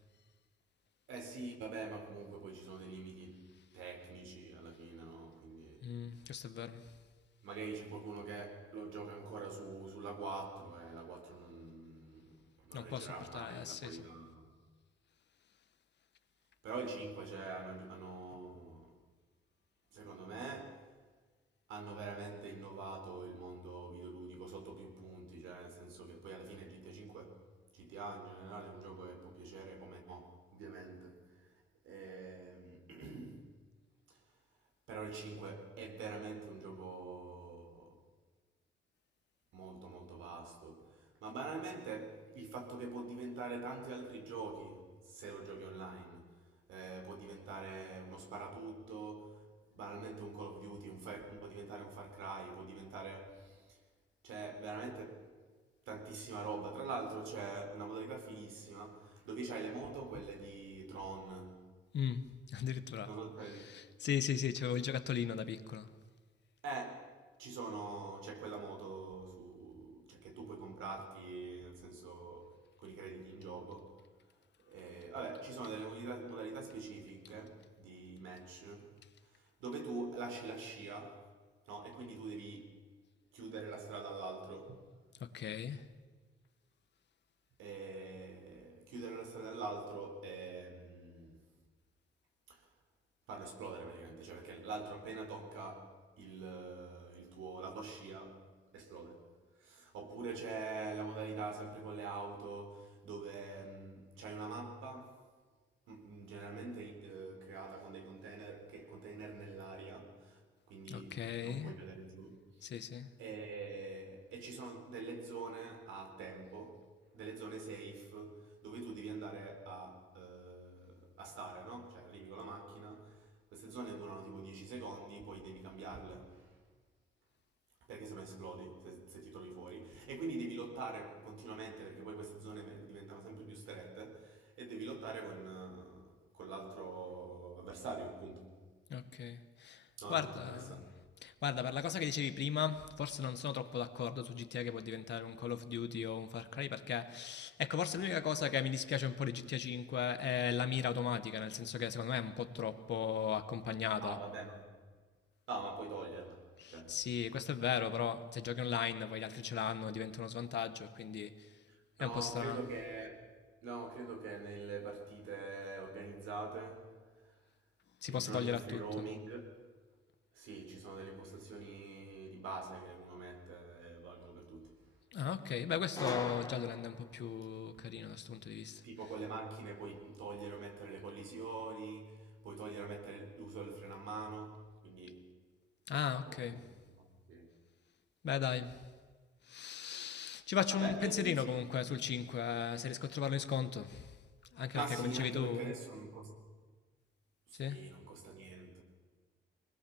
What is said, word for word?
Eh sì, vabbè, ma comunque poi ci sono dei limiti tecnici alla fine, no? Quindi Mm, questo è vero. magari c'è qualcuno che lo gioca ancora su- sulla quattro e la quattro non, non Non può reggerà sopportare, mai eh da sì, sì. quel... Però il cinque, cioè, hanno, hanno- secondo me, hanno veramente innovato il mondo videoludico sotto più punti, cioè nel senso che poi alla fine G T A cinque, G T A in generale è un gioco che può piacere come no, ovviamente. Ehm, Però il cinque è veramente un gioco molto molto vasto. Ma banalmente il fatto che può diventare tanti altri giochi se lo giochi online, eh, può diventare uno sparatutto, banalmente un Call of Duty, un Far- può diventare un Far Cry, può diventare, cioè veramente tantissima roba. Tra l'altro c'è una modalità fighissima dove c'hai le moto, quelle di Tron, Mm, non addirittura. so se vedi. Sì, sì, sì, c'avevo il giocattolino da piccolo. Eh, ci sono, c'è quella moto su, cioè che tu puoi comprarti, nel senso, con i crediti in gioco. Eh, vabbè, ci sono delle modalità, modalità specifiche di match dove tu lasci la scia, no? E quindi tu devi chiudere la strada all'altro. Ok. E chiudere la strada all'altro e mm, farlo esplodere praticamente, cioè perché l'altro appena tocca il, il tuo, la tua scia esplode. Oppure c'è la modalità sempre con le auto dove mh, c'hai una mappa mh, generalmente eh, creata con dei container, che container nell'aria, Ok. quindi non puoi vedere giù. Sì, sì. E, e ci sono delle zone a tempo, delle zone safe dove tu devi andare a, eh, a stare, no? Cioè arrivi con la macchina, queste zone durano tipo dieci secondi, poi devi cambiarle perché se no esplodi se, se ti trovi fuori e quindi devi lottare continuamente perché poi queste zone diventano sempre più strette e devi lottare con, eh, con l'altro avversario appunto. Ok. No, è molto Guarda, interessante. guarda, per la cosa che dicevi prima, forse non sono troppo d'accordo su G T A che può diventare un Call of Duty o un Far Cry perché, ecco, forse l'unica cosa che mi dispiace un po' di G T A cinque è la mira automatica, nel senso che secondo me è un po' troppo No, accompagnata. vabbè, ma... No, ma puoi toglierla, cioè... Sì, questo è vero, però se giochi online poi gli altri ce l'hanno, diventa uno svantaggio e quindi è un po' No, credo strano. che, no, credo che nelle partite organizzate Si possa togliere a durante il free tutto. roaming, sì, ci sono delle impostazioni di base che uno mette e valgono per tutti. Ah, ok, beh, questo già lo rende un po' più carino da questo punto di vista. Tipo con le macchine puoi togliere o mettere le collisioni, puoi togliere o mettere l'uso del freno a mano, quindi Ah, ok. sì. Beh, dai. Ci faccio un Vabbè, comunque pensierino sì. comunque sul cinque, se riesco a trovarlo in sconto. Anche Ma perché, come sì, dicevi anche perché tu... adesso non costa, Sì? sì, non costa niente.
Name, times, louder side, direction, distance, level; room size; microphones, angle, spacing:
voice 1, 1.1-5.9 7.4-14.5 16.6-19.0 19.9-20.9 21.7-31.5 31.8-33.5 34.1-34.2 34.9-38.0 39.5-53.8 54.2-55.3 55.9-61.7 63.1-63.7 66.6-67.1 67.4-72.5 72.8-74.0 74.6-79.0 79.6-81.3 81.7-82.8 83.3-84.8 87.6-91.4 92.5-92.6 93.3-99.3 99.6-105.2 105.9-110.4 110.7-112.7 113.2-116.9 117.1-126.5 127.9-138.7 140.0-140.9 154.0-154.6 155.5-157.0 161.7-163.2 163.6-167.0 168.0-169.5 170.3-174.8 178.8-185.3 186.3-187.6 190.7-191.6 194.7-196.3 197.5-198.8, right 4 dB, 90° right, 4.2 m, -45 dB
voice 2, 5.8-6.8 12.7-13.1 13.3-14.0 61.9-62.3 62.5-63.1 63.7-65.9 85.3-85.8 110.9-111.7 112.6-113.1 138.9-139.8 140.1-140.8 141.2-154.2 156.6-161.3 162.0-162.6 168.0-168.8 175.1-178.8 185.9-186.6 188.2-188.8 189.5-194.1 194.5-195.6 197.6-197.8, left 8 dB, 60° left, 1.5 m, -37 dB
Gunshot gunfire, 176.0-177.2, left 3 dB, 15° left, 2.2 m, -41 dB
24.0 x 20.5 x 7.2 m
cardioid pair, 90°, 20 cm